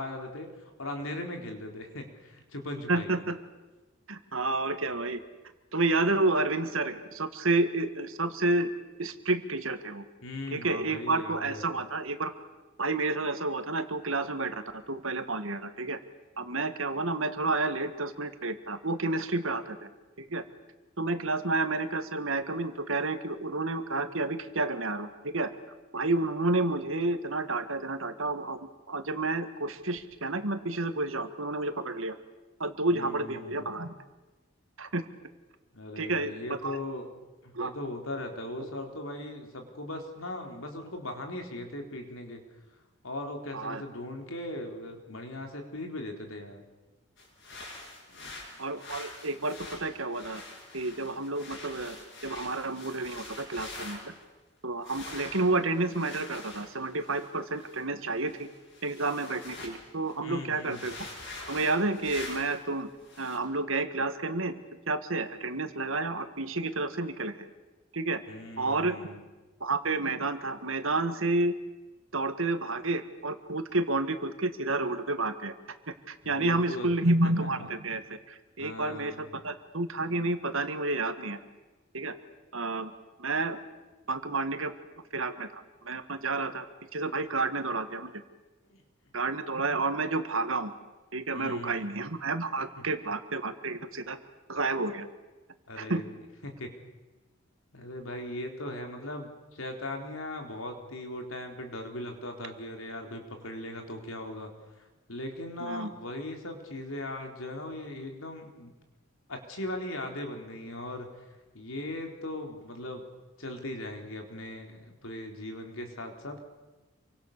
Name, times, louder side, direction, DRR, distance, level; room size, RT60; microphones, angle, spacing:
voice 1, 0.0-3.1 10.2-11.7 32.9-33.7 35.7-37.1 37.4-42.4 43.0-46.6 48.1-48.3 60.2-60.9 68.3-69.2 76.2-77.3 77.6-77.7 78.6-79.3 88.7-88.8 91.3-91.9 92.8-92.9 95.7-96.1 96.4-96.8 97.7-104.5 105.1-108.7 109.3-111.1 111.5-113.0 113.4-116.4, left 1 dB, 80° left, 4 dB, 4.0 m, -39 dB
voice 2, 2.9-3.4 4.1-5.2 5.7-8.7 9.0-10.0 10.5-12.3 12.8-14.6 14.9-16.0 16.4-19.9 20.2-20.4 21.0-25.5 25.9-32.2 32.6-33.9 34.8-35.1 36.0-36.8 37.5-37.7 43.5-43.8 48.6-50.4 50.7-52.0 52.2-54.1 54.6-58.5 58.8-61.0 61.5-62.9 63.2-64.6 64.9-67.4 67.9-68.2 68.6-69.0 69.6-71.5 72.1-75.5 76.1-81.4 81.9-82.1 82.5-82.9 83.2-83.6 84.1-84.7 85.1-86.7 86.9-88.2 89.1-90.7 91.1-94.2 94.5-95.1 95.8-96.0 105.6-105.9, right 2 dB, 75° right, 9 dB, 1.9 m, -30 dB
sound 1, 47.2-54.2 54.8-59.8 60.1-60.2 60.5-62.7 63.0-63.4, left 2 dB, 60° left, 7.6 m, -45 dB
27.5 x 24.5 x 6.8 m, 1.2 s
head